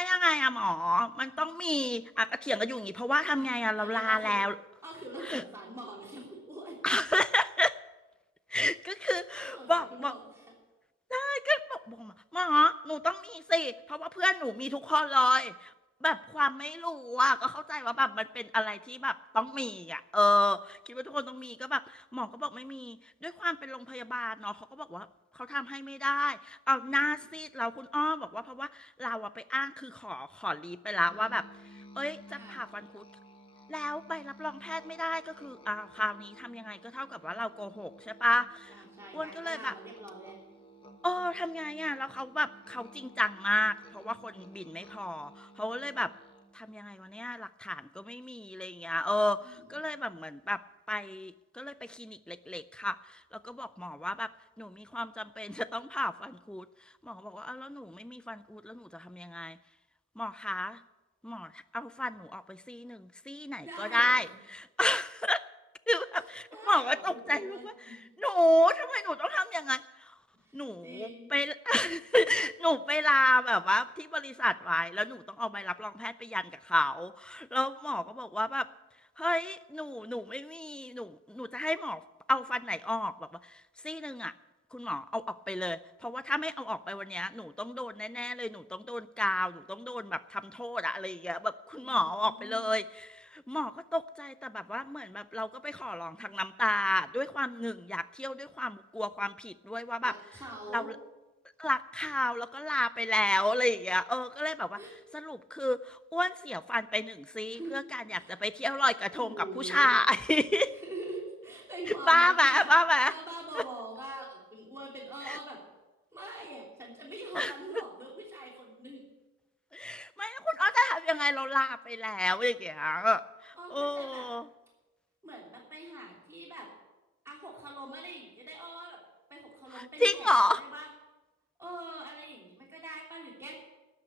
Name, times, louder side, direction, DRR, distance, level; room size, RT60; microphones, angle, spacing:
voice 1, 0.0-4.5 5.3-5.4 6.8-7.7 8.5-10.1 11.1-15.5 16.0-23.0 23.2-25.1 25.5-31.4 32.0-33.0 33.7-38.7 39.1-39.7 41.0-46.1 46.5-49.4 49.7-50.6 50.9-53.0 53.3-54.3 54.6-56.6 57.0-59.6 60.2-60.8 61.2-65.4 65.9-69.8 70.5-78.7 79.2-82.0 82.3-83.3 83.8-84.3 84.7-100.1 100.7-100.8 101.6-104.8 105.1-110.7 112.1-113.1 115.3-115.4 117.3-117.5 119.7-124.4 129.7-130.6, left 1 dB, 5° left, 14 dB, 0.4 m, -31 dB
voice 2, 3.8-4.4 4.8-6.8 9.0-10.5 26.9-27.3 32.2-32.6 38.7-40.4 49.4-49.8 63.6-64.4 66.5-68.0 70.4-71.3 91.8-92.7 100.0-100.9 102.0-102.1 104.7-104.9 107.5-107.8 108.1-108.8 109.1-109.9 110.6-112.7 113.0-115.6 116.1-119.0 123.6-124.3 125.2-126.7 127.2-129.0 129.3-130.9 131.6-133.5, right 1 dB, 15° right, -2 dB, 3.2 m, -44 dB
Musical instrument, 31.1-46.6, equal, 25° left, 1.2 m, -54 dB
12.0 x 8.9 x 8.3 m, 1.1 s
head